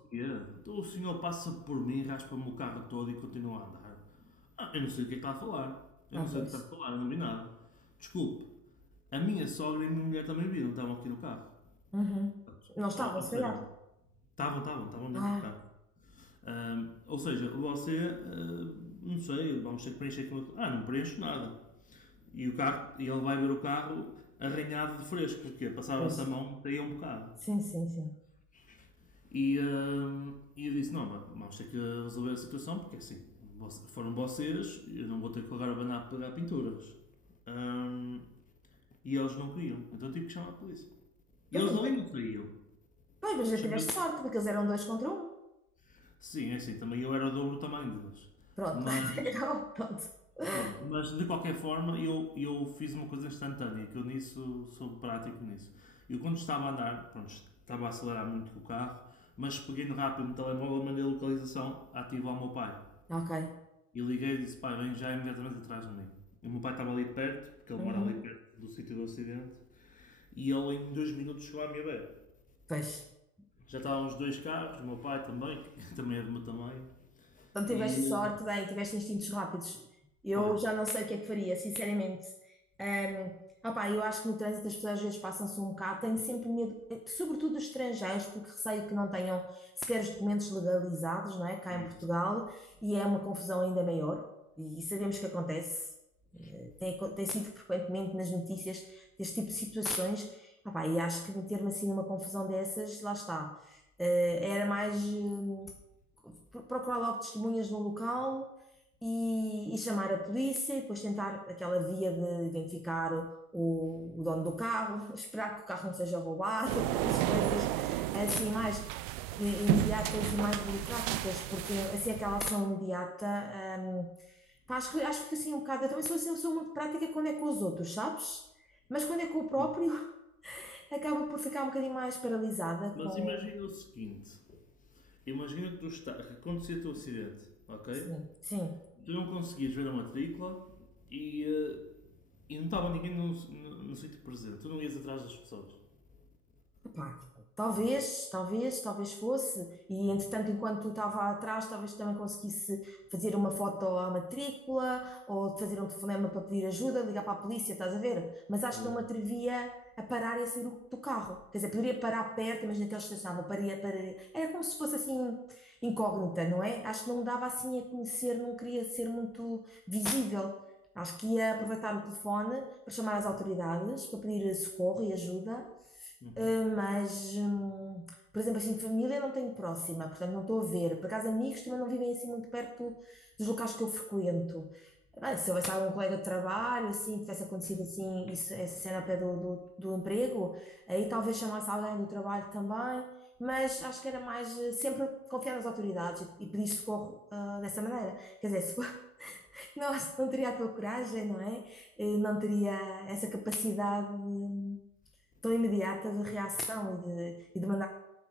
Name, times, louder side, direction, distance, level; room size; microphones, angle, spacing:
voice 1, 0.1-5.8 6.1-8.5 9.1-11.5 12.9-13.6 14.4-15.6 16.0-27.3 28.5-28.9 29.3-37.0 37.5-38.3 39.0-40.9 41.5-42.6 43.6-43.8 45.9-48.3 48.7-49.3 50.5-62.8 63.9-66.2 66.4-72.2 73.7-78.3 80.4-80.6 91.7-91.9 96.4-96.5 129.6-129.7 132.9-134.6 134.9-138.2 139.0-140.8 141.1-141.9 142.5-145.8 158.7-159.0 176.2-176.5 188.3-188.4, left 3 dB, 15° left, 1.4 m, -37 dB
voice 2, 6.1-6.6 11.9-12.4 12.7-13.6 15.1-15.5 26.0-26.2 27.5-28.1 41.5-41.8 43.2-45.3 48.6-50.1 50.4-50.7 63.1-63.6 67.8-68.2 72.7-73.0 77.5-79.9 80.2-94.3 94.6-95.9 96.4-105.7 106.2-108.5 109.0-119.0 119.4-128.4 128.9-130.1 130.4-133.4 138.0-138.8 146.8-147.2 147.6-170.6 171.0-193.1 193.4-204.8 205.4-207.9, equal, ahead, 0.6 m, -34 dB
sound 1, 116.6-122.5, right 14 dB, 45° right, 0.5 m, -33 dB
8.3 x 6.1 x 6.3 m
hypercardioid pair, 110°, 45 cm